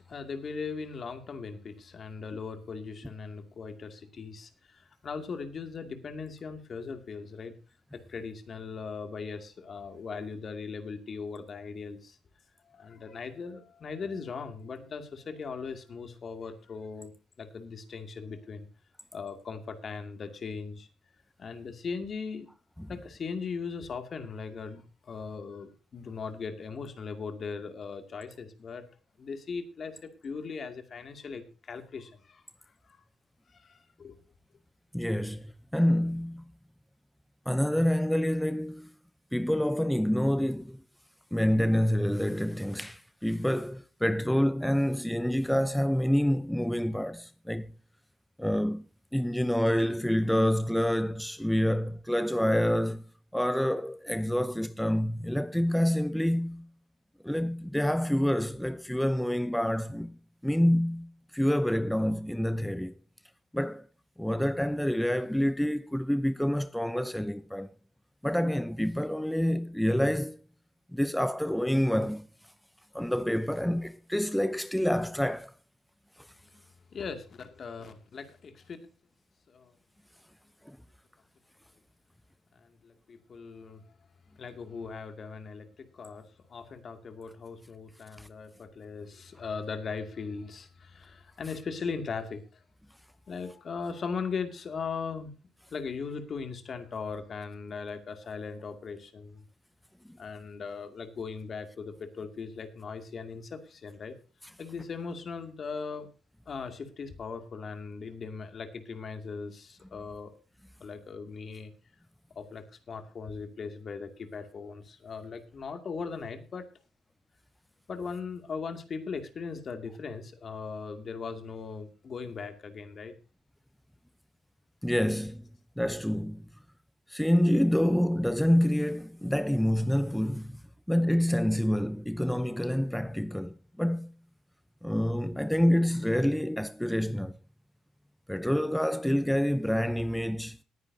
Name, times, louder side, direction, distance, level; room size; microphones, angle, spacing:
voice 1, 0.0-7.5 7.9-12.2 12.7-18.7 19.1-20.9 21.4-22.5 22.9-28.9 29.2-32.4 32.9-33.0 33.5-34.2 76.9-78.8 79.5-79.7 82.5-83.8 84.4-92.4 93.3-95.3 95.7-99.4 100.2-104.2 104.6-106.1 106.5-110.3 110.8-111.7 112.4-116.7 117.9-123.1, left 5 dB, 50° left, 2.3 m, -39 dB
voice 2, 34.9-36.4 37.5-38.9 39.3-40.8 41.3-47.7 48.4-48.9 49.1-53.1 53.3-56.7 57.2-60.2 60.4-62.9 63.5-63.9 64.2-67.7 68.2-70.4 70.9-72.3 72.9-75.5 80.7-80.8 88.2-88.3 124.8-125.4 125.8-126.4 127.1-130.5 130.9-134.1 134.8-137.3 138.3-140.6, equal, 5° left, 0.6 m, -27 dB
19.0 x 10.0 x 2.7 m
hypercardioid pair, 55°, 0 cm